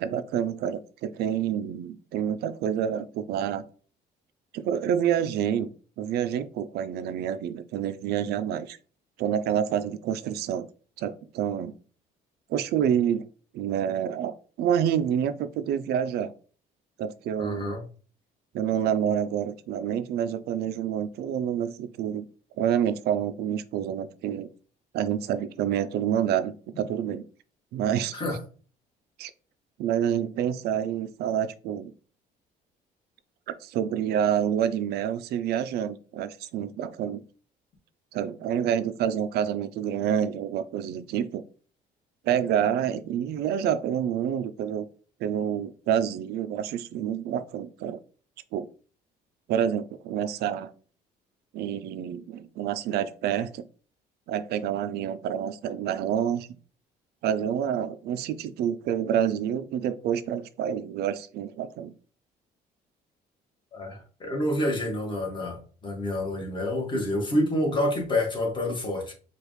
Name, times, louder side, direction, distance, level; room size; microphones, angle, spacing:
voice 1, 0.0-3.6 4.5-5.7 6.0-8.8 9.2-10.7 11.0-11.7 12.5-13.2 13.5-16.3 17.0-17.8 18.5-22.2 22.6-24.5 24.9-27.2 27.7-28.1 29.2-29.3 29.8-31.9 33.5-37.2 38.1-41.4 42.2-44.9 45.2-48.0 48.5-48.7 49.5-50.7 51.5-53.6 54.3-56.5 57.2-61.9, right 9 dB, 70° right, 0.4 m, -28 dB
voice 2, 17.4-17.8 28.1-28.4 63.7-65.6 65.8-69.1, left 1 dB, 30° left, 1.4 m, -28 dB
4.8 x 2.4 x 3.1 m
cardioid pair, 110°, 17 cm